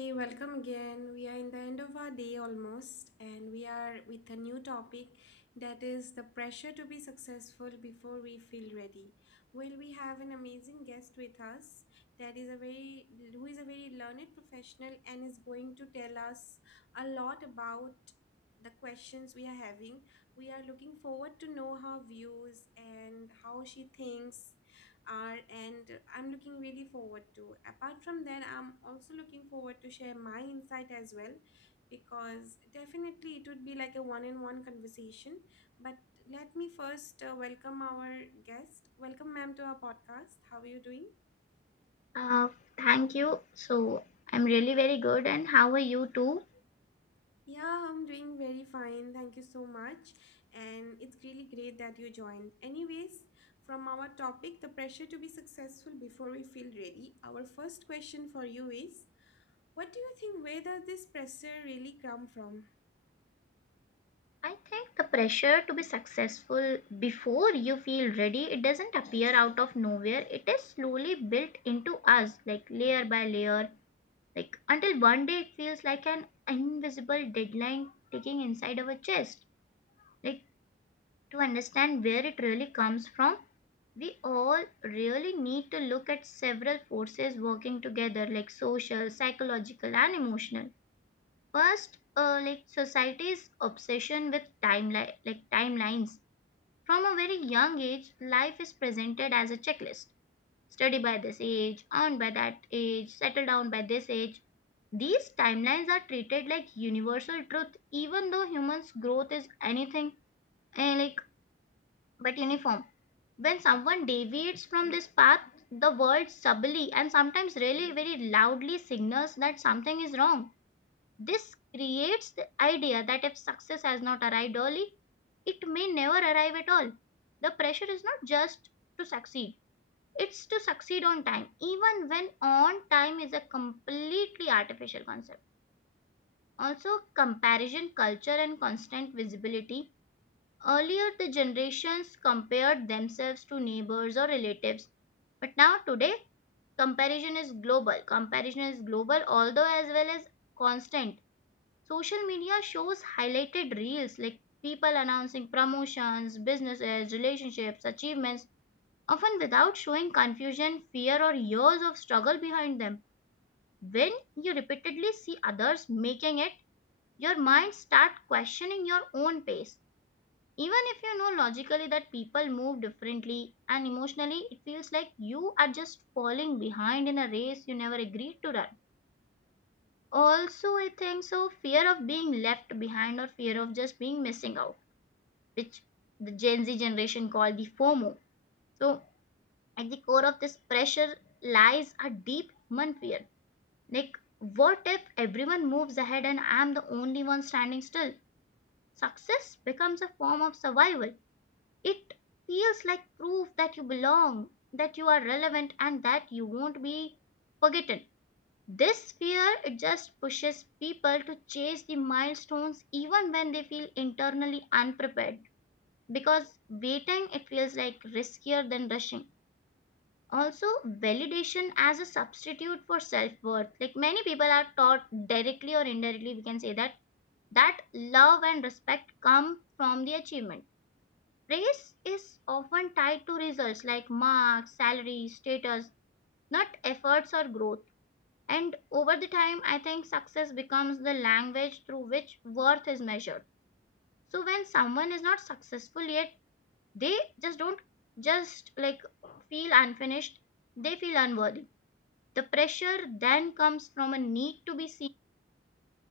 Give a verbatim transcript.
Hey, welcome again. We are in the end of our day almost, and we are with a new topic that is the pressure to be successful before we feel ready. Well, we have an amazing guest with us that is a very who is a very learned professional and is going to tell us a lot about the questions we are having. We are looking forward to know her views and how she thinks are and I'm looking really forward to. Apart from that, I'm also looking forward to share my insight as well because definitely it would be like a one-on-one conversation. But let me first uh, welcome our guest. Welcome, ma'am, to our podcast. How are you doing? Uh, Thank you. So I'm really very good. And how are you too? Yeah, I'm doing very fine. Thank you so much. And it's really great that you joined. Anyways, from our topic, the pressure to be successful before we feel ready, our first question for you is, what do you think? Where does this pressure really come from? I think the pressure to be successful before you feel ready, it doesn't appear out of nowhere. It is slowly built into us, like layer by layer, like until one day it feels like an invisible deadline ticking inside our chest. Like to understand where it really comes from, we all really need to look at several forces working together, like social, psychological, and emotional. First, uh, like society's obsession with timeline, like timelines. From a very young age, life is presented as a checklist. Study by this age, earn by that age, settle down by this age. These timelines are treated like universal truth, even though humans' growth is anything eh, like but uniform. When someone deviates from this path, the world subtly and sometimes really very loudly signals that something is wrong. This creates the idea that if success has not arrived early, it may never arrive at all. The pressure is not just to succeed, it's to succeed on time, even when on time is a completely artificial concept. Also, comparison culture and constant visibility. Earlier, the generations compared themselves to neighbors or relatives, but now today, comparison is global. Comparison is global, although as well as constant. Social media shows highlighted reels like people announcing promotions, businesses, relationships, achievements, often without showing confusion, fear, or years of struggle behind them. When you repeatedly see others making it, your mind starts questioning your own pace. Even if you know logically that people move differently and emotionally, it feels like you are just falling behind in a race you never agreed to run. Also, I think so fear of being left behind or fear of just being missing out, which the Gen Z generation call the FOMO. So, at the core of this pressure lies a deep human fear. Like, what if everyone moves ahead and I'm the only one standing still? Success becomes a form of survival. It feels like proof that you belong, that you are relevant, and that you won't be forgotten. This fear it just pushes people to chase the milestones even when they feel internally unprepared because waiting it feels like riskier than rushing. Also, validation as a substitute for self-worth. Like many people are taught directly or indirectly, we can say that that love and respect come from the achievement. Praise is often tied to results like marks, salary, status, not efforts or growth. And over the time, I think success becomes the language through which worth is measured. So when someone is not successful yet, they just don't just like feel unfinished, they feel unworthy. The pressure then comes from a need to be seen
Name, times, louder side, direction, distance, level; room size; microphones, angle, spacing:
voice 1, 0.0-11.7 12.2-17.9 18.6-24.4 24.7-41.1 46.3-46.4 47.5-59.0 59.8-62.7, left 4 dB, 80° left, 0.8 m, -44 dB
voice 2, 42.1-44.0 44.3-46.4 64.4-73.8 74.4-79.3 80.2-80.4 81.3-83.4 84.0-90.7 91.5-91.9 92.2-96.2 96.9-100.0 100.8-104.4 104.9-110.2 110.7-111.2 112.2-112.9 113.4-120.5 121.2-124.9 125.5-127.0 127.4-128.6 129.0-129.5 130.1-135.2 136.6-139.9 140.6-144.8 145.4-146.2 146.8-150.3 150.6-151.2 151.9-154.4 154.6-158.4 159.1-163.0 163.8-166.6 167.2-169.7 170.6-178.7 180.1-184.7 185.6-185.7 186.2-188.2 188.8-189.0 189.8-191.2 191.4-192.5 192.7-193.2 193.9-194.1 194.4-198.2 199.0-201.2 201.8-202.0 202.5-207.1 207.6-208.0 208.7-215.4 216.1-219.2 220.3-226.9 227.5-230.6 231.5-235.9 236.5-237.8 238.5-243.4 244.3-246.3 246.9-247.8 248.2-250.3 250.8-251.7 252.4-255.1, left 7 dB, 45° left, 0.4 m, -29 dB
6.6 x 4.7 x 3.4 m
head